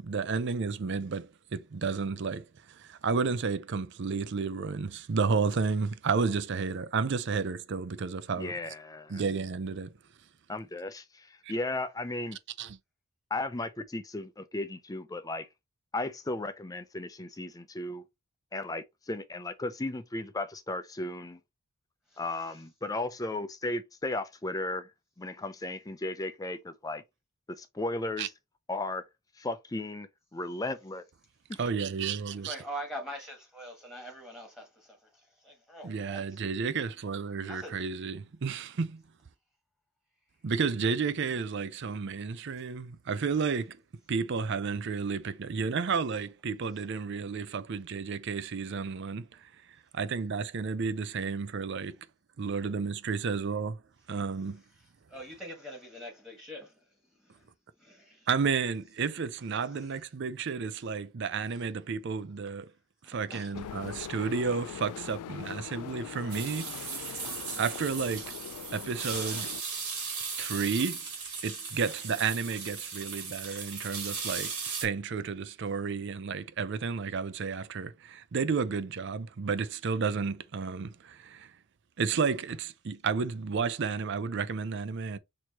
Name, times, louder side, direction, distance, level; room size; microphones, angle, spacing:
voice 1, 0.0-8.5 9.1-9.9 11.4-11.5 12.6-12.8 28.2-28.3 31.6-32.6 35.8-39.0 40.4-43.8 44.1-49.5 49.9-52.0 52.4-53.8 54.1-54.6 58.3-62.7 63.1-67.0 67.6-68.3 68.7-69.5 70.4-71.0 71.4-81.5 82.0-85.2, right 5 dB, 55° right, 0.5 m, -32 dB
voice 2, 8.4-9.2 10.5-12.4 13.3-15.5 15.9-18.0 18.5-21.4 22.2-27.0 27.5-28.3 28.7-29.0 29.4-31.0 31.5-31.6, left 2 dB, 15° left, 0.5 m, -35 dB
voice 3, 32.4-36.4 37.5-37.8 55.1-56.8 57.2-57.5 57.8-58.3 59.7-60.0 63.0-63.6 71.7-71.9, equal, ahead, 1.5 m, -44 dB
sound 1, 63.5-69.6, left 9 dB, 90° left, 0.3 m, -42 dB
sound 2, 66.3-74.8, right 5 dB, 80° right, 2.0 m, -37 dB
6.3 x 2.9 x 2.9 m
head